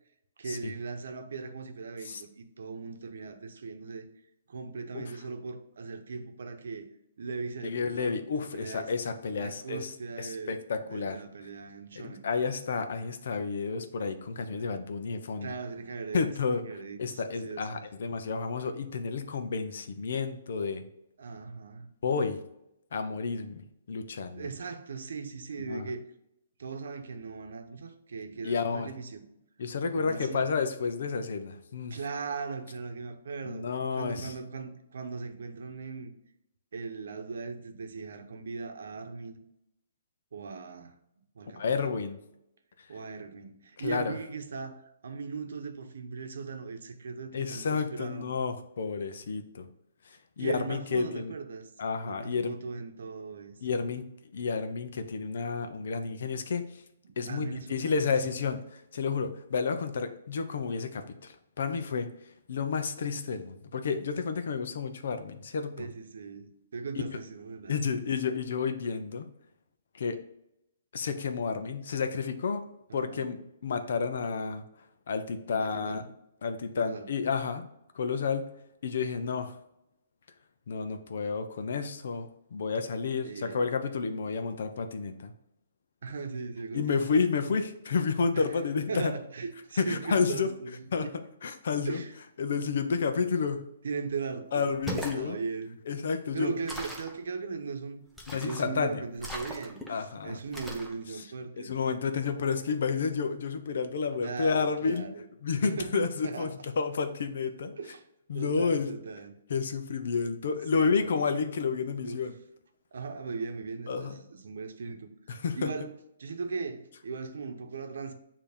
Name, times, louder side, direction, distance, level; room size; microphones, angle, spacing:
voice 1, 0.4-4.1 4.5-6.9 7.2-8.2 8.5-8.9 9.3-10.5 10.8-12.2 15.4-17.9 21.2-21.9 24.3-26.1 26.6-29.2 29.9-30.5 31.9-33.7 33.9-36.1 36.7-39.4 40.3-40.9 41.3-41.9 42.9-48.3 50.4-51.7 52.1-53.6 57.0-58.3 65.8-68.0 72.9-73.3 75.6-76.1 76.8-77.1 83.2-83.6 86.0-87.0 88.3-88.6 88.9-91.2 91.8-92.1 93.8-94.7 94.9-95.8 96.3-98.0 98.4-101.7 104.2-105.3 105.6-106.6 107.8-108.0 108.3-109.3 110.7-111.2 112.0-112.2 112.9-115.1 115.6-118.1, right 4 dB, 75° right, 0.8 m, -38 dB
voice 2, 7.6-11.2 12.0-15.5 16.1-16.6 17.0-20.8 22.0-22.4 22.9-24.5 25.7-25.9 28.4-28.9 29.6-32.0 33.4-34.3 41.6-42.2 43.8-44.1 47.3-49.7 50.4-51.3 51.8-52.6 53.6-54.0 54.3-56.8 57.2-62.1 62.5-65.9 67.7-69.3 69.9-70.2 70.9-72.6 72.9-73.4 73.6-74.6 75.1-76.0 76.4-77.6 77.9-78.5 78.8-79.6 80.7-85.3 86.7-89.1 89.8-90.5 90.9-91.1 91.4-92.0 92.4-93.6 94.5-95.4 95.9-96.5 98.3-99.0 99.9-100.4 101.6-105.0 105.4-107.7 108.3-108.9 109.5-112.3 113.9-114.2 115.3-115.7, left 5 dB, 65° left, 0.7 m, -30 dB
sound 1, 94.7-95.2 96.7-97.1 98.2-98.7 99.2-99.9 100.5-100.9, equal, ahead, 0.7 m, -38 dB
6.9 x 2.9 x 5.1 m
hypercardioid pair, 160°, 0 cm